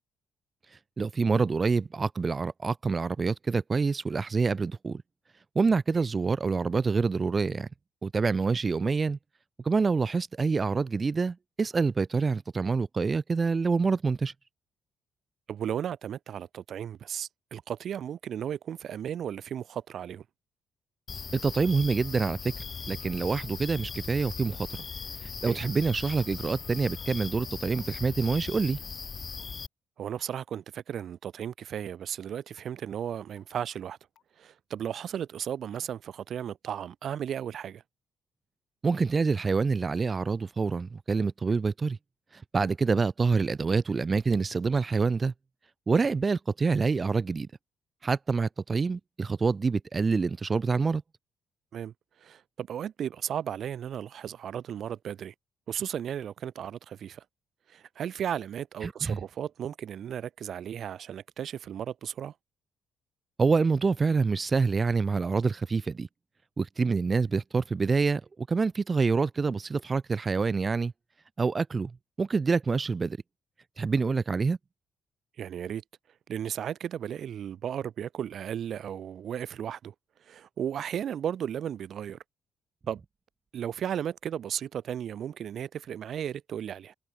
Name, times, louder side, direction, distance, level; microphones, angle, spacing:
voice 1, 0.7-5.0 5.5-7.7 8.0-9.2 9.6-14.3 21.3-22.5 22.9-24.8 25.2-28.8 38.8-42.0 42.3-45.3 45.9-47.5 48.0-51.0 58.8-59.2 63.4-66.1 66.6-70.9 71.4-71.9 72.2-73.2 73.8-74.6, right 4 dB, 35° right, 0.7 m, -26 dB
voice 2, 15.5-20.2 25.5-25.6 30.0-34.0 34.4-37.8 51.7-51.9 52.2-55.3 55.7-57.2 57.7-62.3 66.9-67.0 75.4-75.8 76.3-79.9 80.2-82.2 82.9-83.0 83.5-86.9, right 9 dB, 65° right, 0.9 m, -35 dB
sound 1, 21.1-29.7, left 5 dB, 40° left, 0.4 m, -39 dB
Raindrop / Water tap faucet / Drip, 25.4-25.7 26.2-26.5 27.0-27.3 27.8-28.1 28.6-28.8 29.4-29.6 30.2-30.4 30.9-31.2 31.8-32.0 32.6-32.8 33.4-33.6 34.2-34.5 35.0-35.3 35.7-36.0, left 10 dB, 65° left, 4.3 m, -63 dB
cardioid pair, 90°, 0 cm